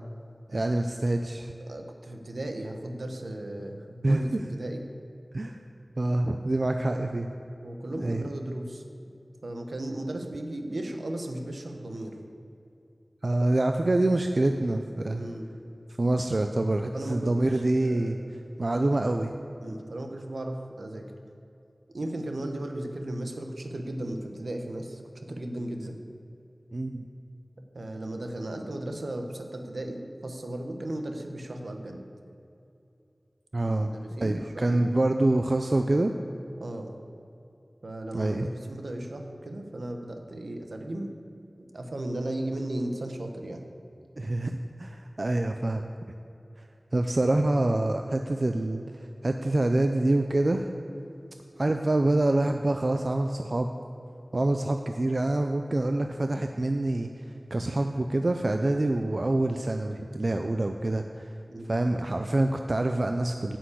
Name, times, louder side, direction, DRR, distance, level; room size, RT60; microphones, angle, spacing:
voice 1, 0.5-1.5 4.0-4.5 5.3-5.6 6.0-7.3 8.0-8.2 13.2-15.2 16.0-18.2 18.6-19.4 26.7-27.0 33.5-33.9 34.2-36.1 38.1-38.5 44.2-45.9 46.9-50.7 51.6-53.7 54.3-61.3 61.7-63.6, right 2 dB, 55° right, 5 dB, 0.4 m, -26 dB
voice 2, 1.7-4.8 7.6-8.8 9.4-12.2 15.2-15.5 16.9-18.3 19.6-21.0 21.9-26.0 27.7-32.0 33.7-35.0 36.6-36.9 37.8-41.1 41.6-43.6 61.5-61.7, right 1 dB, 80° right, 4 dB, 1.1 m, -36 dB
9.5 x 6.2 x 8.4 m, 2.6 s
wide cardioid pair, 50°, 0 cm